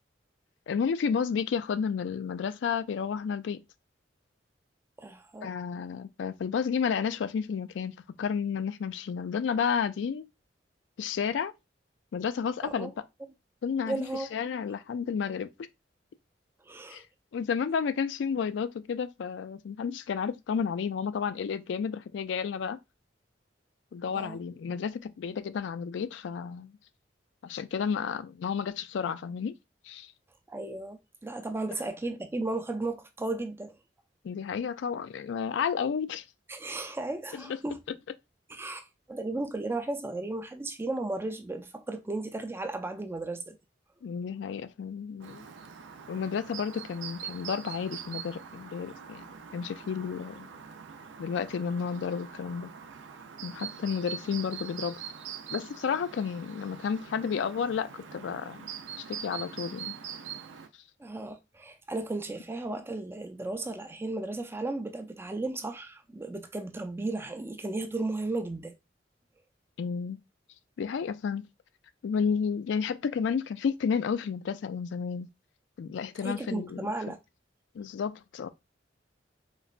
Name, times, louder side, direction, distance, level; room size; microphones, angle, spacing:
voice 1, 0.7-3.6 5.4-7.9 8.2-10.3 11.0-11.5 12.1-12.9 13.6-15.7 16.9-17.0 17.3-22.8 23.9-26.8 27.4-29.5 29.9-30.1 34.2-36.2 37.4-37.6 44.0-45.4 46.1-49.2 49.5-50.5 51.2-52.7 53.4-55.0 55.5-58.7 59.0-60.0 69.8-70.2 70.8-71.5 72.0-75.3 75.8-76.9 77.7-78.5, left 6 dB, 75° left, 0.3 m, -31 dB
voice 2, 5.0-5.5 12.6-12.9 13.9-14.3 16.6-17.0 24.1-24.4 30.5-33.8 36.5-37.8 38.5-43.6 61.0-68.7 76.2-77.2, right 2 dB, 15° right, 0.3 m, -35 dB
Chirp tweet, 45.2-60.7, right 7 dB, 85° right, 0.4 m, -43 dB
3.8 x 2.2 x 2.4 m
head